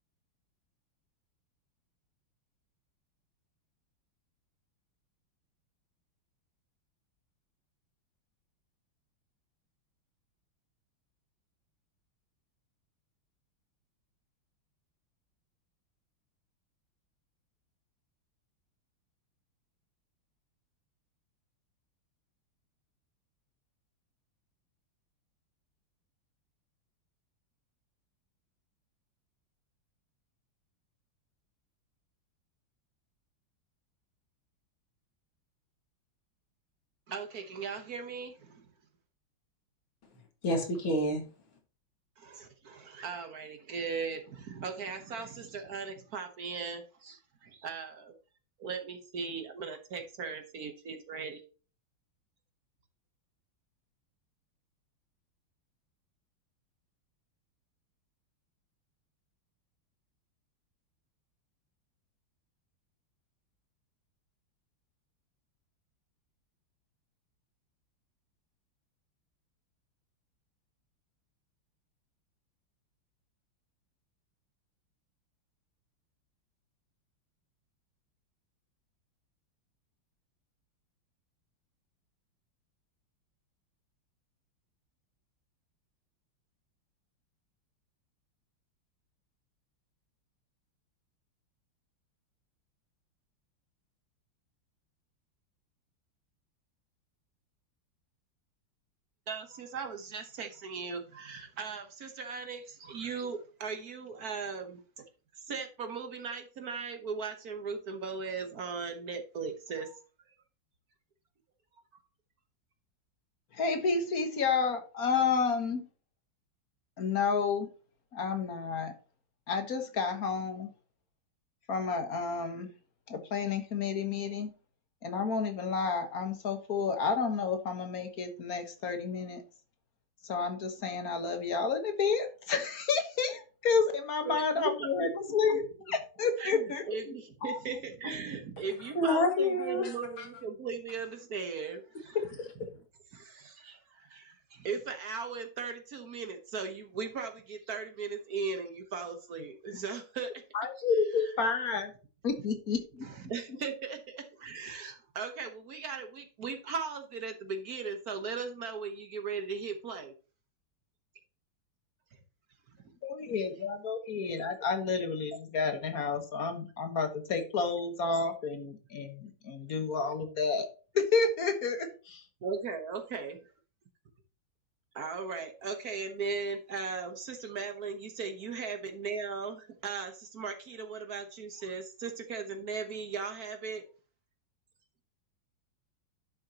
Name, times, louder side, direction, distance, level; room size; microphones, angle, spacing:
voice 1, 37.1-38.6 42.2-48.1 48.6-51.4 99.3-104.8 105.4-110.0 110.3-110.4 134.2-135.1 136.4-142.2 143.1-150.4 151.2-151.3 153.0-160.1 172.4-173.5 174.9-183.8, right 5 dB, 55° right, 1.4 m, -38 dB
voice 2, 40.4-41.2 138.9-140.3 142.1-142.5, left 1 dB, 85° left, 2.8 m, -28 dB
voice 3, 113.5-115.8 117.0-117.7 118.1-118.9 119.5-120.7 121.7-122.7 123.1-124.5 125.0-129.4 130.2-136.8 137.4-137.6 149.7-149.8 150.5-151.9 152.2-153.1 163.0-170.7 170.9-172.2, left 5 dB, 50° left, 1.7 m, -30 dB
11.0 x 6.4 x 2.9 m
omnidirectional pair, 2.2 m